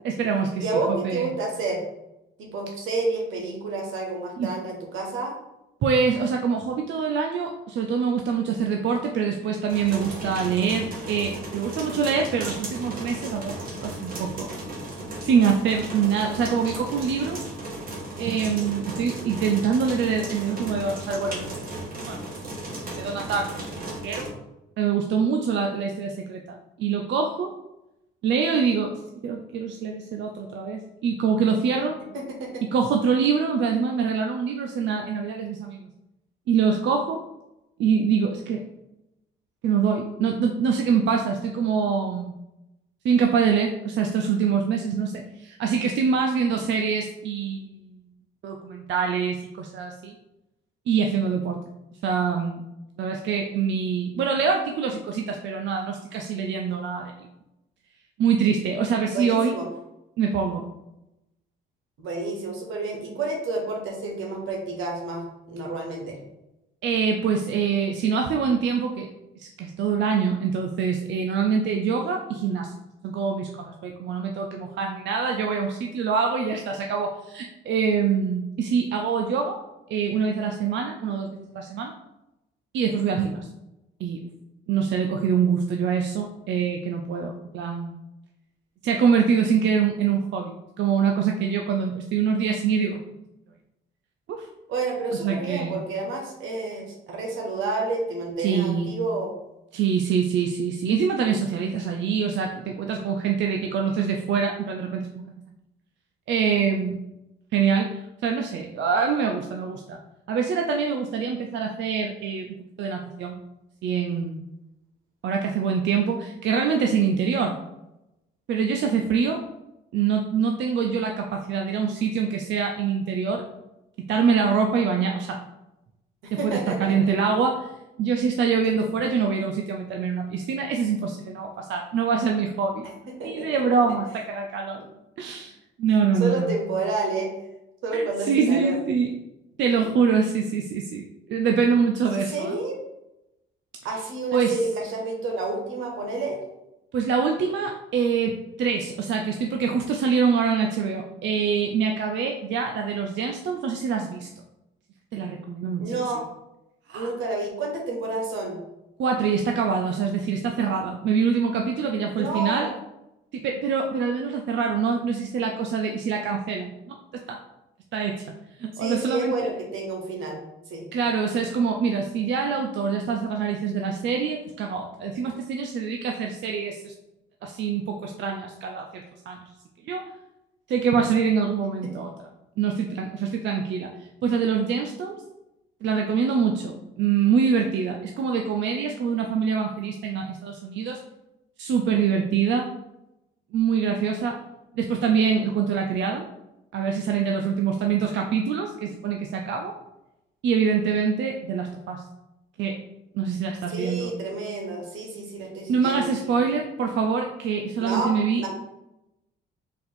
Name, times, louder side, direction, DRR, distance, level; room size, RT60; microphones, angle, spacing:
voice 1, 0.0-1.3 4.4-4.5 5.8-14.5 15.2-17.4 18.2-21.5 22.1-22.2 22.6-22.7 23.0-23.7 24.0-24.3 24.8-27.5 28.2-28.9 29.2-32.0 32.6-35.8 36.5-37.2 37.8-38.6 39.6-42.3 43.0-48.0 48.4-50.1 50.9-51.6 52.0-52.6 53.0-57.3 58.2-59.6 60.2-60.6 66.8-69.1 69.4-72.7 73.0-79.6 79.9-81.9 82.7-83.5 84.0-84.3 84.7-88.0 88.8-93.0 94.3-94.5 95.2-95.8 98.4-99.0 99.7-105.2 106.3-107.0 107.5-110.0 110.3-113.4 113.8-114.4 115.2-117.6 118.5-119.4 119.9-123.4 124.1-125.4 126.3-127.7 128.0-132.9 133.2-134.8 135.2-136.6 137.9-139.1 139.6-141.0 141.3-142.6 144.3-144.6 146.9-154.3 155.1-155.8 156.9-157.1 159.0-162.7 163.3-167.0 167.3-167.4 167.9-168.2 168.6-169.3 170.9-176.9 177.4-179.4 179.8-180.0 180.7-182.1 182.6-183.9 184.2-185.2 185.8-191.0 191.6-192.7 193.5-194.4 194.7-196.2 196.7-199.7 200.4-202.0 202.6-202.8 203.1-204.1 205.7-208.5, right 6 dB, 65° right, 3 dB, 0.5 m, -25 dB
voice 2, 0.6-1.8 2.4-5.3 32.1-32.6 59.1-59.7 62.0-66.2 94.7-99.3 126.2-127.1 133.1-133.6 134.7-134.9 136.2-137.3 137.8-138.8 139.8-139.9 142.0-142.8 143.8-146.4 155.8-156.2 156.9-158.6 162.2-162.7 168.8-170.4 170.7-170.9 181.8-181.9 203.7-206.4 207.8-208.5, right 3 dB, 85° right, 1 dB, 1.1 m, -29 dB
sound 1, 9.7-24.3, right 1 dB, 45° right, 1.4 m, -35 dB
4.2 x 2.6 x 4.2 m, 0.90 s
cardioid pair, 90°, 20 cm